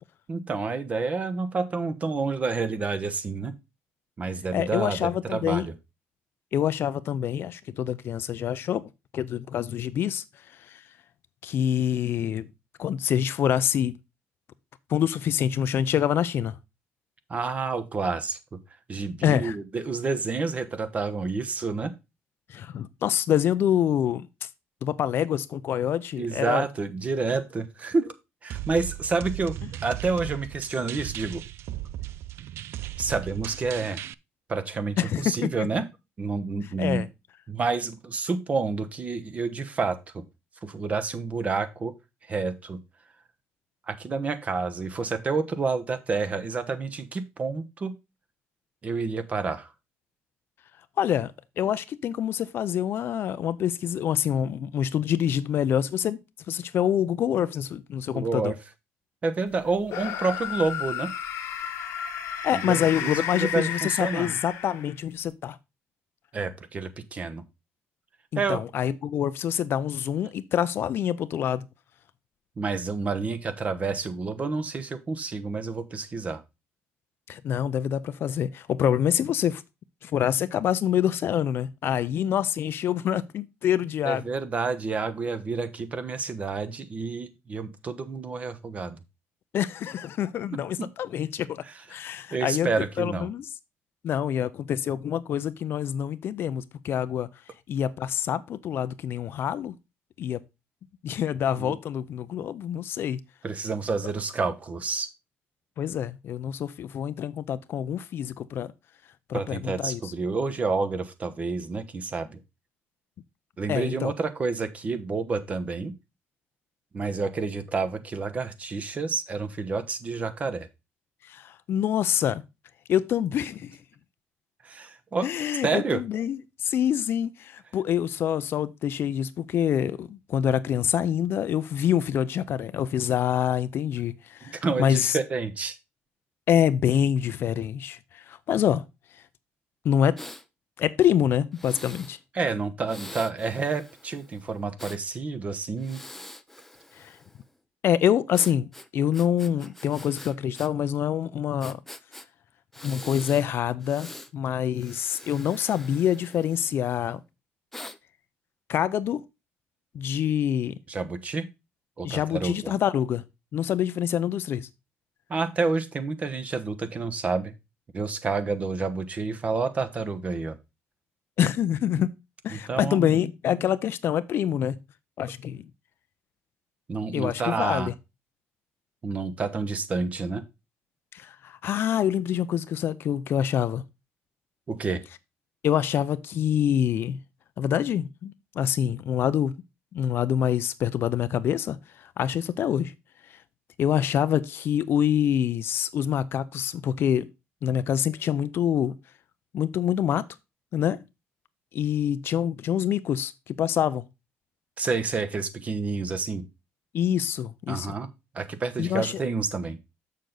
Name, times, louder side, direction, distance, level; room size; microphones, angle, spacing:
voice 1, 0.3-3.5 4.2-5.7 17.3-18.6 18.9-21.9 26.2-28.1 28.4-29.5 29.8-31.4 33.0-34.0 34.5-35.8 36.2-37.0 37.5-40.2 40.6-42.0 42.3-42.8 43.9-47.9 48.8-49.7 58.1-58.5 59.2-61.1 62.5-64.3 66.3-67.4 68.3-68.6 72.6-76.4 84.0-89.0 90.8-90.9 91.6-92.0 92.3-93.3 101.6-101.8 103.4-105.1 109.3-112.4 113.6-115.9 116.9-120.7 124.6-125.3 125.6-126.0 134.4-135.8 142.3-146.0 160.9-161.5 162.0-162.7 165.3-167.6 167.9-170.6 172.5-173.2 176.9-177.9 179.0-180.4 184.7-185.0 204.8-206.5 207.7-208.1 208.3-209.8, right 4 dB, 30° right, 1.0 m, -29 dB
voice 2, 4.5-5.7 6.5-10.2 10.7-10.8 11.4-12.5 12.8-13.9 14.9-16.6 19.2-19.6 22.5-24.5 24.8-26.6 35.0-35.7 36.8-37.1 51.0-51.3 51.6-56.2 56.5-58.5 62.4-65.6 68.3-71.6 77.3-79.6 80.0-84.2 89.5-91.6 91.9-92.7 93.0-93.5 94.0-97.3 97.7-99.7 100.2-100.4 101.0-103.2 105.8-108.7 109.3-110.0 113.7-114.1 121.3-122.4 122.9-123.8 125.2-135.2 136.5-138.8 139.8-140.2 140.8-142.2 147.0-147.1 147.8-148.7 148.9-151.8 152.8-157.2 158.7-159.2 159.9-160.7 162.0-163.2 163.5-164.7 171.4-172.1 172.4-174.8 175.2-175.6 177.1-177.9 181.1-183.8 185.6-187.2 187.6-189.5 189.9-192.9 193.8-197.3 197.6-198.9 199.5-200.2 200.7-201.0 201.7-204.1 206.9-208.0 208.8-209.2, left 9 dB, 55° left, 0.5 m, -26 dB
sound 1, 28.5-34.1, right 13 dB, 65° right, 0.3 m, -37 dB
sound 2, 59.9-65.1, left 9 dB, 75° left, 1.2 m, -32 dB
Breathing, 140.2-140.4 141.5-142.2 142.9-145.0 145.8-147.4 148.3-150.7 151.0-151.1 151.6-152.3 152.7-153.5 153.8-154.3 154.7-156.9 157.7-158.0, left 1 dB, 5° left, 0.6 m, -44 dB
6.7 x 6.5 x 3.8 m
cardioid pair, 125°, 5 cm